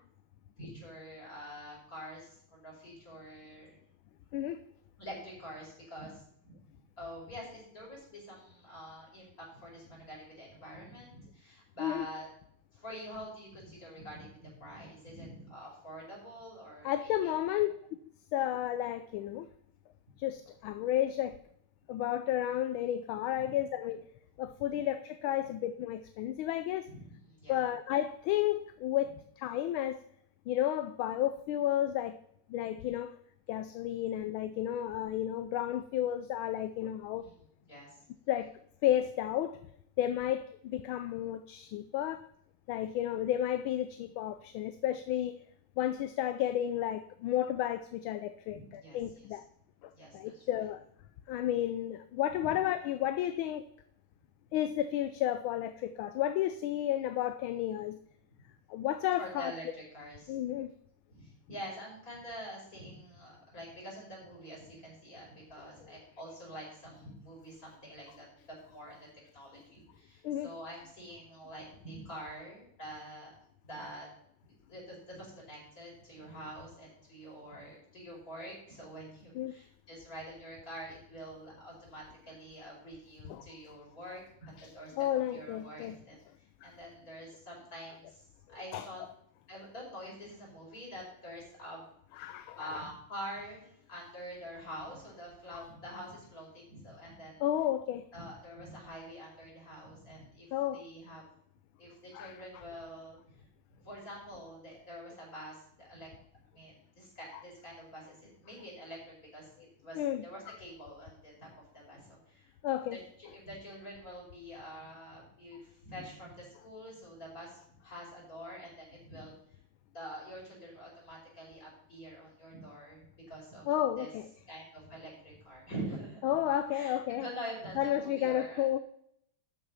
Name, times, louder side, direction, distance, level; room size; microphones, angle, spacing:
voice 1, 0.6-3.8 5.0-6.5 7.0-12.3 12.7-17.6 23.4-23.5 26.9-27.6 37.2-37.4 37.7-38.0 48.5-49.4 49.9-50.6 52.4-52.5 59.2-60.4 61.1-69.1 69.3-73.3 73.6-74.1 74.7-84.9 85.3-88.2 88.5-89.0 89.5-91.9 92.3-97.4 98.1-100.5 100.7-101.2 101.8-103.2 103.7-106.1 106.5-109.5 109.8-111.5 111.7-112.5 112.9-119.3 119.9-123.0 123.3-123.7 124.0-124.1 124.5-126.3 126.7-128.7, equal, 40° left, 5.6 m, -46 dB
voice 2, 4.3-4.6 11.8-12.1 16.8-17.7 18.3-19.5 20.2-21.4 21.9-24.1 24.4-26.9 27.5-30.0 30.5-32.2 32.5-33.2 33.5-37.3 38.3-38.5 38.8-39.7 40.0-42.3 42.7-45.4 45.8-49.4 49.8-50.8 51.3-53.7 54.5-58.0 58.7-59.5 60.3-60.7 70.2-70.5 79.3-79.6 83.3-83.4 84.6-86.0 86.6-86.7 88.7-88.9 92.2-92.8 97.4-98.1 100.5-100.9 102.1-102.6 109.9-110.6 112.6-113.0 123.7-124.3 126.2-127.3 127.8-128.8, left 12 dB, 80° left, 1.3 m, -32 dB
13.0 x 5.8 x 5.7 m
omnidirectional pair, 2.3 m